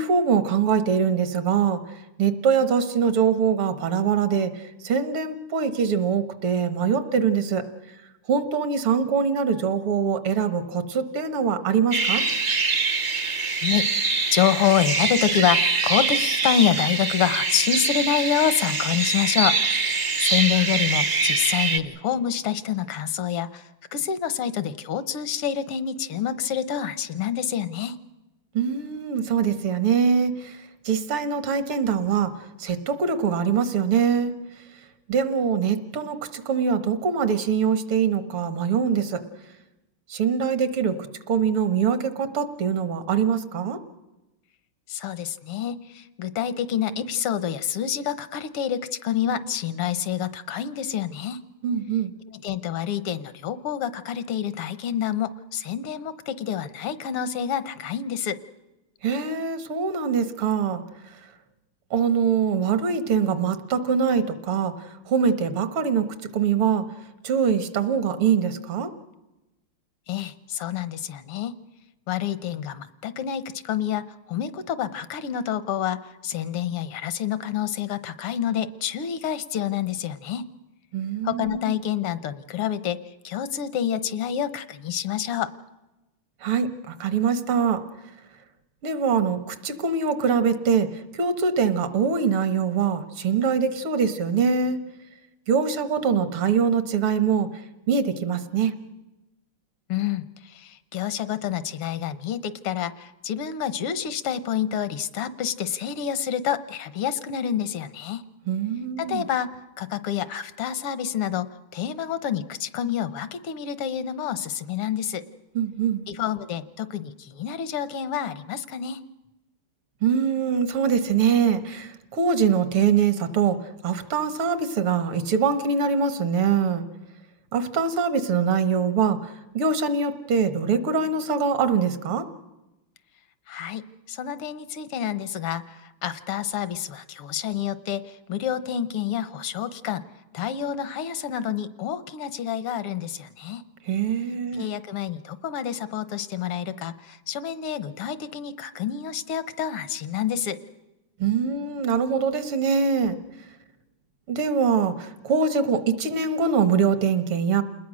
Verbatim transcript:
フォームを考えているんですが、ネットや雑誌の情報がバラバラで宣伝っぽい記事も多くて迷ってるんです。本当に参考になる情報を選ぶコツっていうのはありますか？はい。情報を選ぶときは、公的機関や大学が発信する内容を参考にしましょう。宣伝よりも実際にリフォームした人の感想や、複数のサイトで共通している点に注目すると安心なんですよね。うーん、そうですよね。実際の体験談は説得力がありますよね。でもネットの口コミはどこまで信用していいのか迷うんです。信頼できる口コミの見分け方っていうのはありますか？そうですね。具体的なエピソードや数字が書かれている口コミは信頼性が高いんですよね。うんうん。良い点と悪い点の両方が書かれている体験談も宣伝目的ではない可能性が高いんです。へえ、そうなんですか。あの、悪い点が全くないとか、褒めてばかりの口コミは注意した方がいいんですか？ええ、そうなんですよね。悪い点が全くない口コミや褒め言葉ばかりの投稿は宣伝ややらせの可能性が高いので注意が必要なんですよね。うー他のん。体験談と見比べて共通点や違いを確認しましょう。はい、わかりました。では、あの、口コミを比べて共通点が多い内容は信頼できそうですよね。業者ごとの対応の違いも見えてきますね。うん。業者ごとの違いが見えてきたら、自分が重視したいポイントをリストアップして整理をすると選びやすくなるんですよね。うーん。例えば、価格やアフターサービスなど、テーマごとに口コミを分けてみるというのもおすすめなんです。うんうん。リフォームで特に気になる条件はありますかね？うーん、そうですね。工事の丁寧さとアフターサービスが一番気になりますね。アフターサービスの内容は業者によってどれくらいの差があるんですか？はい。その点についてなんですが、アフターサービスは業者によって無料点検や保証期間、対応の速さなどに大きな違いがあるんですよね。へ契え。約前にどこまでサポートしてもらえるか、書面で具体的に確認をしておくと安心なんです。うーん、なるほどですね。では、工事後いちねんごの無料点検や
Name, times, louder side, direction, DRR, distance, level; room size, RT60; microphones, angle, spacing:
voice 1, 0.0-1.8 2.2-4.5 4.8-7.6 8.3-12.3 28.5-30.6 30.9-32.3 32.6-34.3 35.1-39.2 40.1-41.0 41.3-43.8 51.6-52.1 59.0-60.8 61.9-64.7 65.1-66.0 66.3-66.8 67.2-68.9 80.9-81.8 86.4-87.8 88.8-94.8 95.5-97.5 97.9-98.7 108.5-109.3 115.6-116.0 120.0-123.6 123.8-126.9 127.5-132.3 143.9-144.6 151.2-153.2 154.3-157.6, right 6 dB, 75° right, 12 dB, 2.2 m, -23 dB
sound 1, 11.9-21.8, right 4 dB, 55° right, 0.4 m, -24 dB
voice 2, 13.6-19.6 20.2-28.0 44.9-51.4 52.3-58.4 70.1-71.5 72.1-80.4 81.2-83.0 83.2-85.5 99.9-108.2 109.0-109.5 109.8-115.2 116.1-119.0 133.5-133.8 134.1-140.1 140.3-143.6 144.5-150.6, left 9 dB, 80° left, 15 dB, 1.9 m, -27 dB
28.0 x 20.5 x 6.2 m, 1.0 s
omnidirectional pair, 2.4 m